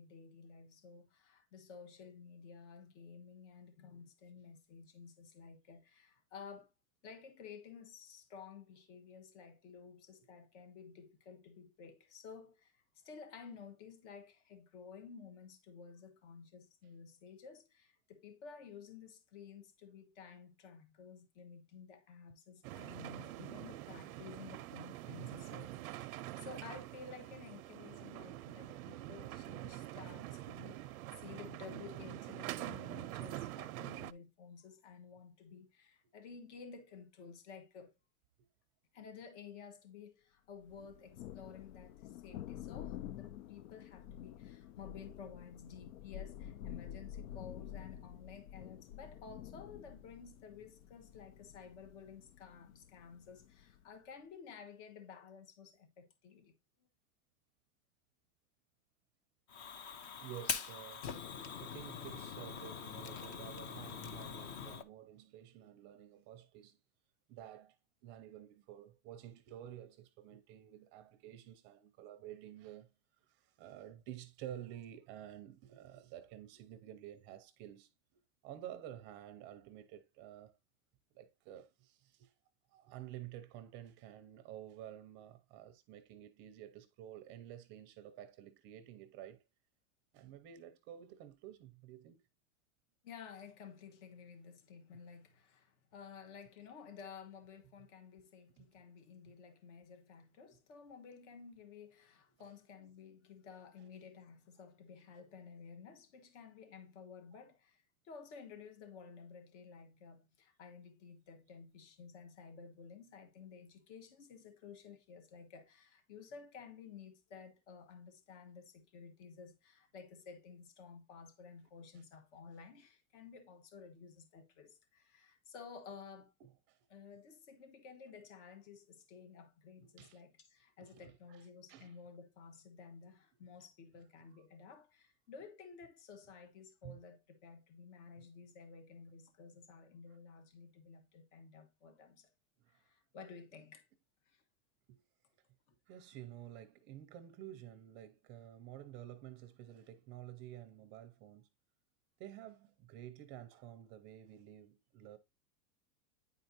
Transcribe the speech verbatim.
daily life. So the social media, gaming, and constant messaging is like uh, uh, like uh, creating a strong behaviors like loops is that can be difficult to be break. So still I noticed like a growing movements towards the conscious usages. The people are using the screens to be time trackers, limiting the apps as screens, even the practicing the confidence as well. So I feel like an encouraging like that the people change starts see the double internet teenagers on mobile phones and want to be regain the controls like uh, another areas to be uh, worth exploring that safety. So the people have to be mobile provides GPS, emergency calls, and online alerts, but also that brings the risks like a cyberbullying scam scams as, uh, can be navigate the balance most effectively. Yes, uh, I think it's uh, both innovative development and like uh, more inspiration and learning opportunities that than even before. Watching tutorials, experimenting with applications, and collaborating uh, uh, digitally, and uh, that can significantly enhance skills. On the other hand, ultimate uh, like uh, unlimited content can overwhelm uh, us, making it easier to scroll endlessly instead of actually creating it, right? And maybe let's go with the conclusion. What do you think? Yeah, I completely agree with this statement. Like, uh, like you know, the mobile phone can be safety can be indeed like major factors. So mobile can give you phones can be give the immediate access of to be help and awareness, which can be empower, but to also introduce the vulnerability like uh, identity theft and phishing and cyberbullying. So I think the education is a crucial here. It's like a user can be needs that uh, understand the securities as like setting the strong password and cautions of online can be also reduces that risk. So uh, uh, this significantly the challenge is staying upgrades is like as the technology was evolved faster than the most people can be adapt. Do you think that societies hold that prepared to be manage these awakening risks as are in largely developed and fend up for themselves? What do you think? Yes, you know, like in conclusion, like uh, modern developments, especially technology and mobile phones, they have greatly transformed the way we live, learn,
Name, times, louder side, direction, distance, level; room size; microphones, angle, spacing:
voice 1, 0.0-6.7 7.0-38.0 38.9-56.6 93.0-126.3 126.9-142.3 142.7-143.9 144.2-144.4 145.7-145.8, left 6 dB, 60° left, 1.5 m, -53 dB
sound 1, 22.6-34.1, right 15 dB, 90° right, 0.6 m, -45 dB
Thunder, 40.7-53.9, left 11 dB, 75° left, 0.5 m, -49 dB
Fire, 59.5-64.8, left 7 dB, 35° left, 0.6 m, -43 dB
voice 2, 60.2-61.1 61.6-66.8 67.3-67.8 68.0-72.9 73.3-80.6 81.1-82.3 82.7-89.4 90.1-92.2 98.6-98.7 102.4-102.5 126.4-126.8 129.8-130.2 130.8-131.9 133.5-133.6 136.8-137.0 138.2-138.3 142.6-142.8 144.9-145.0 145.9-151.5 152.2-155.2, right 11 dB, 30° right, 0.5 m, -51 dB
9.4 x 4.5 x 2.7 m
supercardioid pair, 155°, 41 cm